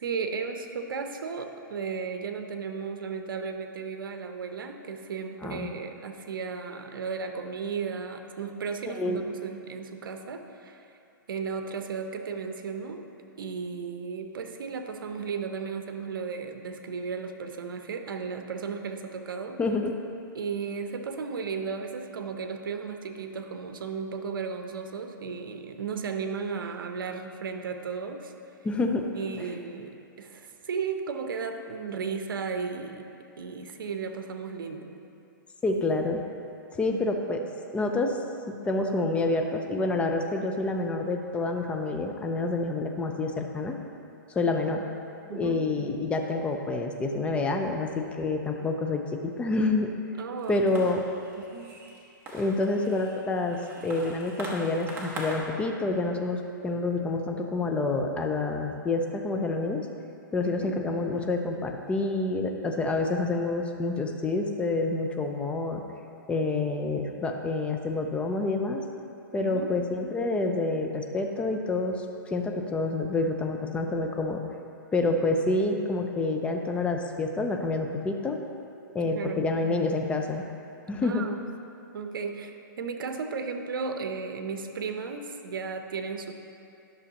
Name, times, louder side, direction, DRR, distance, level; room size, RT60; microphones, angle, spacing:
voice 1, 0.0-10.8 11.3-13.0 13.4-19.6 20.3-28.3 29.1-33.1 33.4-35.0 36.9-37.0 44.5-44.8 45.3-45.6 50.2-50.6 51.4-51.7 60.4-60.7 69.4-69.7 79.0-79.5 81.0-81.4 81.9-86.3, right 5 dB, 80° right, 6 dB, 0.7 m, -35 dB
voice 2, 8.9-9.2 19.6-20.0 28.6-29.1 29.4-29.6 35.6-36.2 36.7-37.4 37.7-38.2 38.5-43.8 44.3-44.8 45.3-49.9 50.5-51.0 52.3-59.9 60.3-65.8 66.3-68.8 69.3-74.4 74.9-78.4 78.9-80.4 80.9-81.3, left 2 dB, 10° left, 3 dB, 0.5 m, -28 dB
sound 1, 50.4-55.4, right 2 dB, 20° right, 1.2 m, -42 dB
11.0 x 6.2 x 2.9 m, 2.7 s
hypercardioid pair, 140°, 11 cm